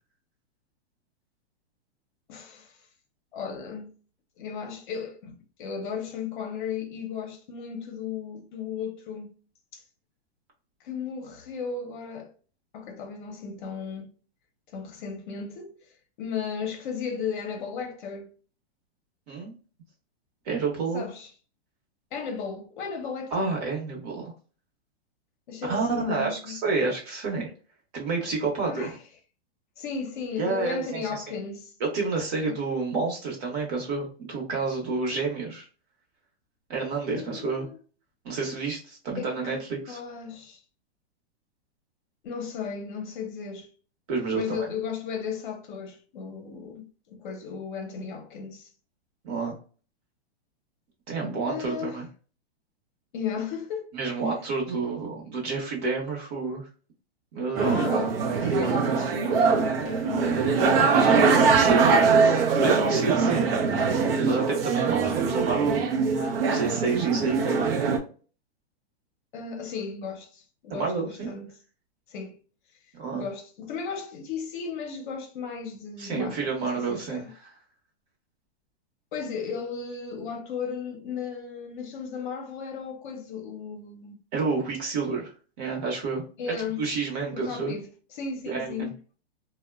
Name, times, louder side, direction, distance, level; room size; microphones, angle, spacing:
voice 1, 2.3-2.7 3.3-3.9 4.4-9.3 9.7-9.8 10.8-12.3 12.7-14.1 14.7-15.8 16.2-18.3 20.9-21.3 22.1-23.6 25.5-26.6 28.7-29.0 29.8-31.7 37.1-37.8 39.1-40.6 42.2-43.7 44.3-48.7 51.5-52.0 53.1-53.9 57.6-62.0 69.3-71.5 72.1-72.4 73.1-77.3 79.1-84.2 86.4-86.8 87.3-87.9 88.1-88.9, left 6 dB, 50° left, 0.7 m, -35 dB
voice 2, 20.5-21.1 23.3-24.3 25.6-27.5 27.9-28.9 30.4-31.2 31.8-35.7 36.7-37.7 38.2-40.0 44.1-44.7 49.2-49.5 51.1-52.1 53.9-56.7 57.3-57.8 60.8-63.5 64.3-65.8 66.4-67.7 70.7-71.3 73.0-73.2 76.0-77.2 84.3-85.3 85.6-86.2 86.8-87.7 88.5-88.9, right 4 dB, 40° right, 1.0 m, -29 dB
sound 1, 57.5-68.0, right 5 dB, 65° right, 0.6 m, -22 dB
2.6 x 2.1 x 2.3 m
hypercardioid pair, 150°, 32 cm